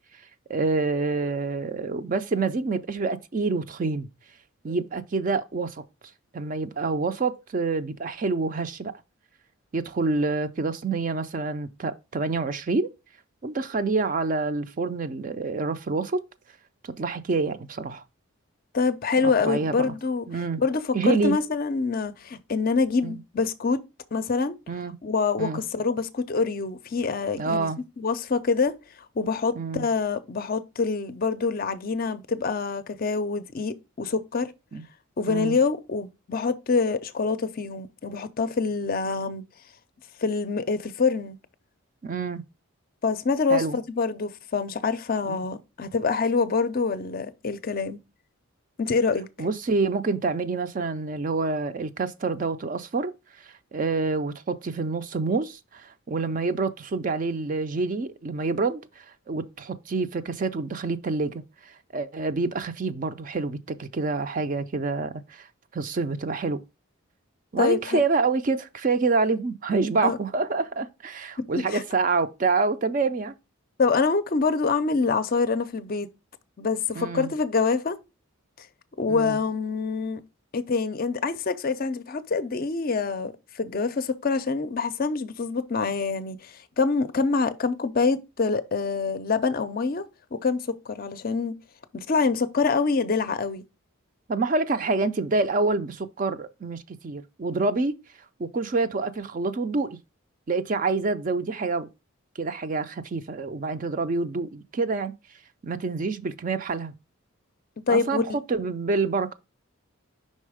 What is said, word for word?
آه، بس مزيج ما يبقاش بقى تقيل وتخين، يبقى كده وسط. لما يبقى وسط آه، بيبقى حلو وهش بقى. يدخل آه، كده صينية مثلا ت- تمانية وعشرين، وتدخليها على الفرن ال- الرف الوسط، تطلع حكاية يعني بصراحة. طيب حلو قوي. تقطعيها بقى. برضو مم. برضو فكرت جيلي. مثلا ان انا اجيب مم. بسكوت مثلا مم. و- مم. واكسره بسكوت اوريو في آه، يعني في اه. وصفة كده. وبحط مم. آه، بحط ال- برضو العجينة بتبقى كاكاو ودقيق وسكر وفانيليا، مم. وبحط شوكولاتة فيهم وبحطها في ال آم، في الم- في الفرن. مم. فسمعت الوصفة حلو. دي برضو، فمش عارفة هتبقى حلوة برضو ولا ايه الكلام. انت ايه رأيك؟ بصي، ممكن تعملي مثلا اللي هو الكاستر دوت الأصفر، آه، وتحطي في النص موز، ولما يبرد تصبي عليه الجيلي لما يبرد، وتحطيه في كاسات وتدخليه التلاجة. آه، بيبقى خفيف برضو، حلو بيتاكل كده حاجة كده في الصيف، بتبقى حلو. وبعدين طيب كفاية حلو. بقى قوي كده، كفاية كده عليهم اه. هيشبعوا. والحاجة الساقعة وبتاع وتمام يعني. طب انا ممكن برضو اعمل عصاير انا في البيت، بس فكرت في مم. الجوافة و مم. أم، ايه تاني. انت عايز اسالك سؤال، انت بتحطي قد ايه آه، في الجوافة سكر؟ عشان بحسها مش بتظبط معايا يعني. كم كم مع- كم كوباية آه، لبن او مية وكم سكر؟ علشان بتطلع يا مسكرة قوي يا دلعة قوي. طب ما هقولك على حاجة، انت ابدأي الأول بسكر مش كتير واضربي، وكل شوية توقفي الخلاط وتدوقي. لقيتي عايزة تزودي حاجة كده، حاجة خفيفة، وبعدين تضربي وتدوقي كده يعني. ما تنزليش بالكمية بحالها. طيب أصلا وال... بحط ب- بالبركة.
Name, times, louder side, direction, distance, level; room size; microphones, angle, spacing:
voice 1, 0.5-4.1 4.6-5.8 6.3-8.9 9.7-12.9 13.4-16.2 16.8-18.0 19.2-19.9 20.3-20.6 20.9-21.4 23.0-23.2 24.7-25.0 25.4-25.6 27.4-27.8 29.6-29.9 34.7-34.8 35.3-35.6 42.0-42.4 43.5-43.8 45.3-45.4 49.4-53.1 53.4-65.5 65.7-66.6 67.5-73.3 76.9-77.3 79.1-79.4 94.3-97.9 98.4-100.0 100.5-101.9 102.4-105.1 105.6-106.9 107.9-109.3, right 3 dB, 35° right, 0.4 m, -27 dB
voice 2, 18.7-20.3 20.6-23.8 24.1-24.5 25.0-27.7 28.0-28.7 29.2-34.5 35.2-39.4 40.2-41.4 43.0-48.0 48.8-49.3 67.6-68.0 70.0-70.2 71.7-71.8 73.8-76.1 76.6-78.0 78.6-78.7 79.0-80.2 80.5-90.0 90.3-91.5 91.9-93.6 107.9-108.4, left 4 dB, 40° left, 0.5 m, -26 dB
5.4 x 3.9 x 4.9 m
head